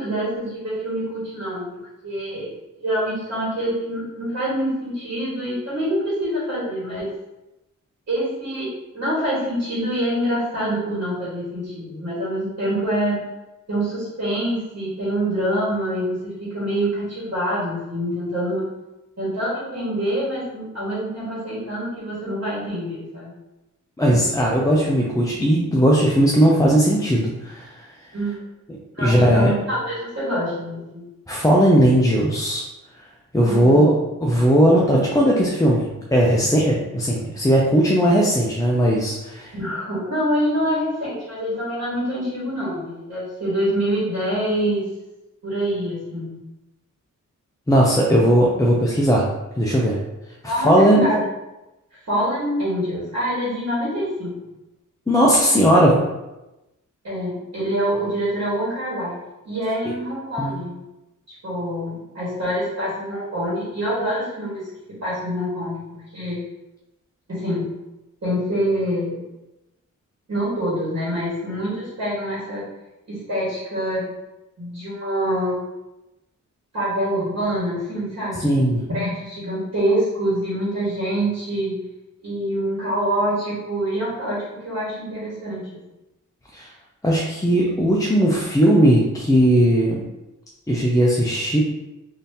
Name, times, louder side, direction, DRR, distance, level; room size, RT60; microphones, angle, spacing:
voice 1, 0.0-1.6 2.0-2.5 2.8-7.1 8.1-8.7 8.9-13.2 13.7-18.7 19.2-23.3 28.1-28.4 28.9-31.0 33.4-33.8 39.5-44.8 45.4-46.4 50.4-51.2 52.0-54.3 57.0-59.2 59.4-60.8 61.4-64.7 65.0-66.4 67.3-67.7 68.2-69.2 70.3-72.6 73.1-74.1 74.6-75.6 76.7-81.8 82.2-85.7, equal, 50° right, -9 dB, 1.4 m, -25 dB
voice 2, 24.0-27.9 29.0-29.5 31.3-32.6 33.3-33.9 34.2-39.5 47.7-49.3 49.6-50.0 50.6-51.1 55.1-56.0 60.4-60.6 78.4-78.8 86.5-86.7 87.0-90.0 90.7-91.6, equal, 10° left, -4 dB, 0.4 m, -17 dB
3.6 x 2.7 x 2.7 m, 0.99 s
wide cardioid pair, 100°, 32 cm